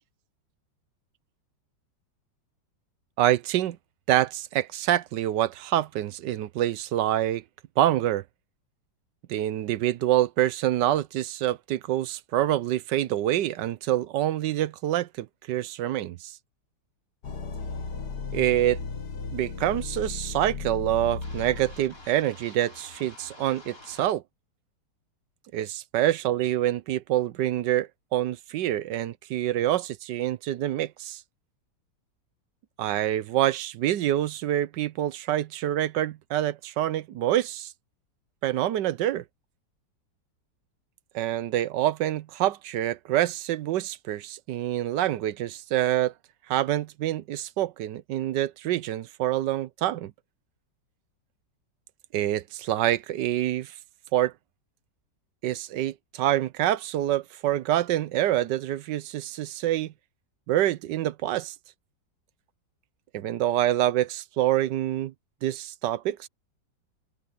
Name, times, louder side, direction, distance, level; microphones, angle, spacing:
voice 1, 3.2-3.8 4.1-7.4 7.8-8.2 9.3-16.4 18.3-18.8 19.3-24.2 25.5-31.2 32.8-37.7 38.4-39.2 41.1-46.1 46.5-50.1 52.1-53.7 54.1-54.3 55.4-59.9 60.5-61.5 63.1-65.1 65.4-66.3, right 13 dB, 80° right, 1.3 m, -26 dB
sound 1, 17.2-22.2, left 4 dB, 65° left, 2.3 m, -35 dB
sound 2, 21.2-24.1, left 2 dB, 50° left, 7.8 m, -48 dB
omnidirectional pair, 1.9 m